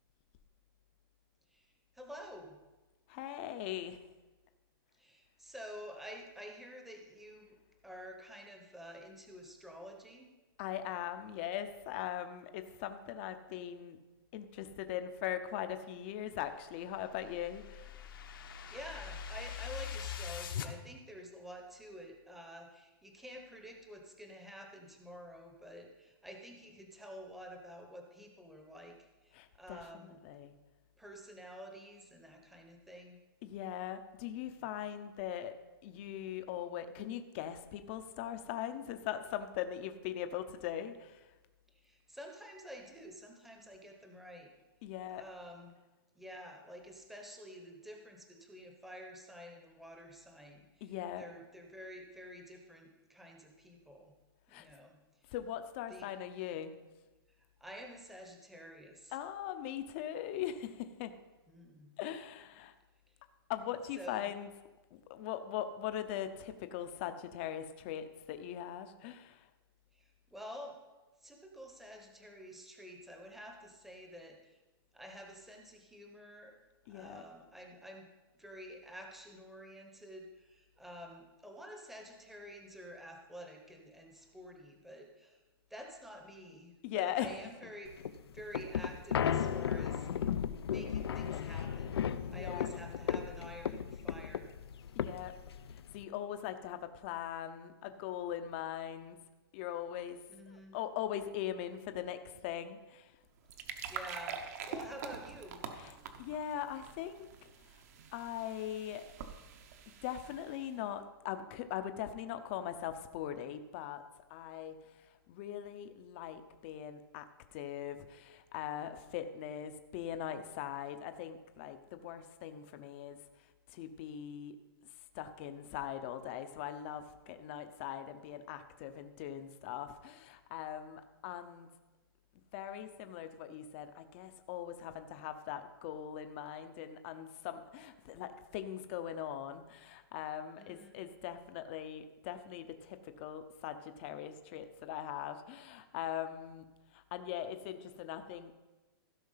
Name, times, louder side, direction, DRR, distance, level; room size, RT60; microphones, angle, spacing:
voice 1, 1.9-2.6 5.0-7.6 7.8-10.3 18.5-30.2 31.0-33.2 41.7-44.5 45.1-45.8 46.1-54.1 54.5-55.0 55.9-56.1 57.6-59.1 61.5-61.9 64.0-64.3 69.9-70.8 71.2-74.6 74.9-76.6 76.9-78.1 78.4-85.4 85.7-87.9 88.3-90.3 90.7-94.5 100.3-100.7 103.9-105.6 140.6-141.0, equal, ahead, 2 dB, 1.0 m, -50 dB
voice 2, 3.1-4.0 10.6-14.0 14.3-18.0 29.3-30.6 33.4-35.6 35.8-41.2 44.8-45.2 50.8-51.2 54.5-54.7 55.3-56.7 59.1-61.1 62.0-62.7 63.5-64.5 64.9-69.4 76.9-77.2 86.8-87.4 92.3-92.7 95.0-95.4 95.9-99.2 99.5-100.2 100.5-103.1 105.8-107.3 108.1-109.0 110.0-114.0 114.3-114.8 115.3-123.2 123.7-124.6 125.1-131.7 132.5-146.7 146.9-148.5, left 10 dB, 30° left, 9 dB, 0.7 m, -41 dB
sound 1, 16.7-20.7, left 8 dB, 60° left, 1.0 m, -42 dB
sound 2, 87.9-96.0, left 8 dB, 85° left, 0.6 m, -35 dB
sound 3, 103.2-110.8, right 6 dB, 40° right, 1.1 m, -46 dB
15.5 x 5.8 x 5.7 m, 1.1 s
hypercardioid pair, 170°, 13 cm